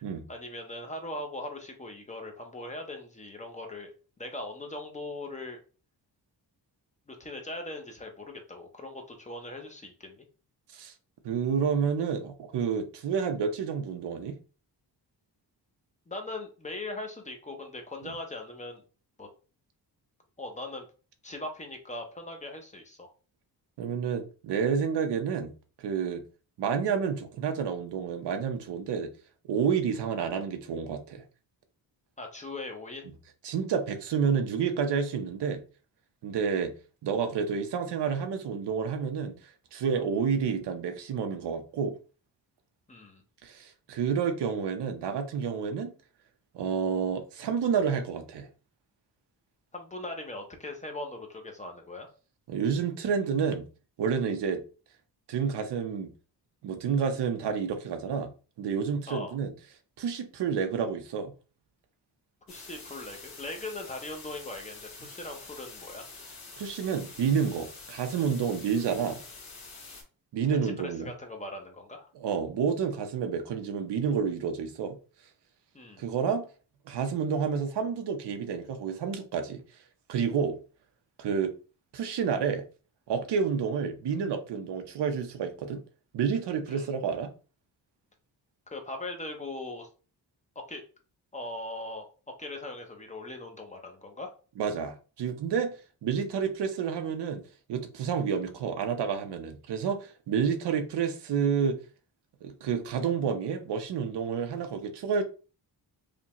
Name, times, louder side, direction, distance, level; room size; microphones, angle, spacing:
voice 1, 0.3-3.9 4.2-5.6 7.1-10.2 16.1-18.8 19.2-19.3 20.4-20.8 21.2-23.1 32.2-33.0 42.9-43.2 49.7-52.1 59.1-59.4 62.5-66.0 70.5-72.1 75.7-76.1 86.7-86.9 88.7-89.9 90.7-90.8 91.3-92.1 92.4-94.3, left 2 dB, 20° left, 0.6 m, -40 dB
voice 2, 11.2-14.3 18.0-18.1 23.8-25.5 25.8-26.2 26.6-29.1 29.5-31.2 33.4-35.6 36.2-36.7 37.0-39.3 39.7-41.9 43.4-45.9 46.5-48.5 52.5-53.6 54.0-54.6 55.3-56.1 56.6-58.3 58.6-59.5 60.0-61.3 66.6-69.2 70.3-71.1 72.1-75.0 76.0-76.4 76.9-79.6 80.1-80.6 81.2-81.5 81.9-82.6 83.1-85.8 86.1-87.3 94.6-95.8 96.0-97.4 97.7-101.8 102.4-105.2, right 6 dB, 80° right, 0.8 m, -29 dB
sound 1, 62.5-70.0, left 3 dB, 55° left, 1.7 m, -47 dB
5.0 x 2.2 x 2.9 m
wide cardioid pair, 180°, 41 cm